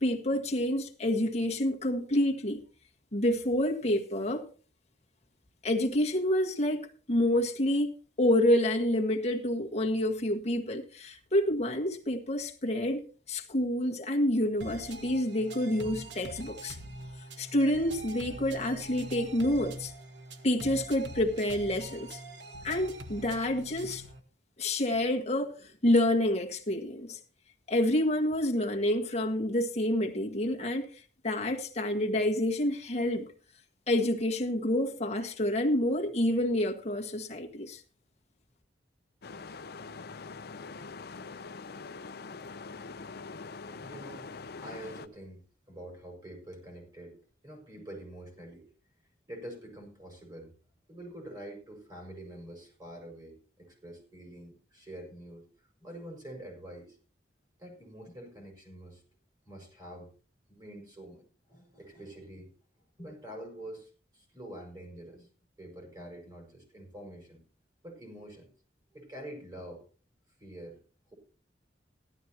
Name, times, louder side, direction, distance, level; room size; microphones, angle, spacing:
voice 1, 0.0-2.6 3.1-4.4 5.6-7.9 8.2-16.8 17.4-19.9 20.4-22.2 22.6-24.0 24.6-27.2 27.7-30.9 31.2-33.3 33.9-37.8, left 1 dB, 40° left, 1.7 m, -28 dB
sound 1, 14.6-24.2, right 1 dB, 80° right, 1.6 m, -44 dB
sound 2, 39.2-45.1, left 4 dB, 60° left, 0.7 m, -43 dB
voice 2, 43.8-44.3 44.6-47.2 47.4-48.7 49.3-50.5 50.9-57.0 57.6-59.0 59.5-60.1 60.5-61.2 61.5-62.5 63.0-65.3 65.6-67.4 67.8-68.5 68.9-69.8 70.4-70.8, right 1 dB, 25° right, 5.5 m, -46 dB
16.0 x 12.5 x 2.9 m
head